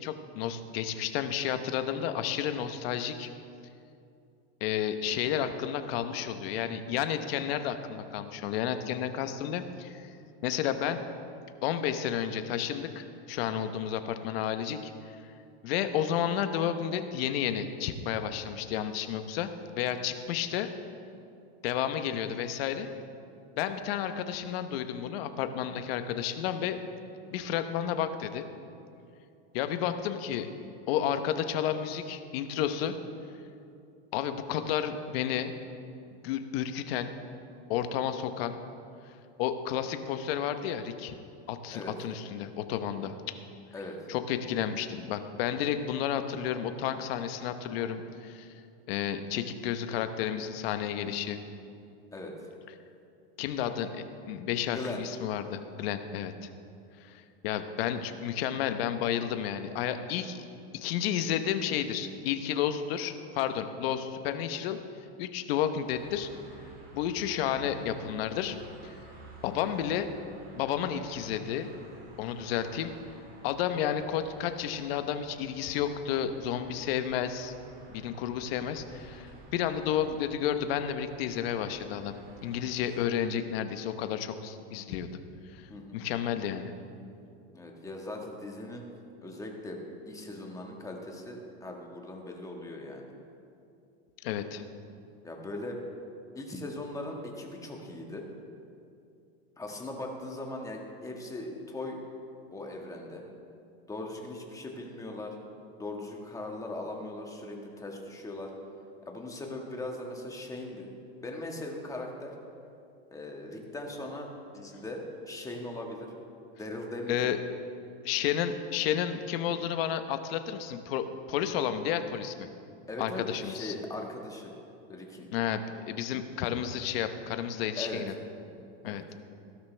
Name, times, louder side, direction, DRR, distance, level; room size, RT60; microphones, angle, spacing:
voice 1, 0.0-3.3 4.6-10.1 10.4-11.0 11.6-15.2 15.6-19.5 19.8-20.7 21.6-22.9 23.6-26.8 27.3-28.5 29.5-30.5 30.9-32.9 34.1-35.5 36.2-37.1 37.7-38.6 39.4-41.1 41.5-43.1 44.1-48.5 48.9-51.4 53.4-56.3 57.0-60.4 60.7-64.8 65.2-66.3 66.9-68.6 68.8-68.9 69.4-70.1 70.5-71.7 72.2-72.9 73.4-77.5 77.9-82.1 82.4-85.1 85.5-86.7 94.2-94.6 117.1-117.4 118.0-122.5 123.0-123.7 125.3-128.1 128.8-129.1, left 9 dB, 65° left, 9 dB, 1.0 m, -31 dB
sound 1, 65.8-83.0, right 2 dB, 25° right, 2.8 m, -52 dB
voice 2, 85.7-86.0 87.5-88.8 89.2-93.1 95.2-95.8 96.3-98.3 99.6-102.0 102.5-103.2 103.9-105.4 105.8-108.5 109.1-110.9 111.2-112.3 113.1-116.1 116.6-117.3 122.9-124.5 124.9-125.3 127.8-128.0 128.8-129.0, left 2 dB, 10° left, 1 dB, 1.6 m, -39 dB
16.0 x 12.5 x 3.4 m, 2.5 s
supercardioid pair, 135°, 33 cm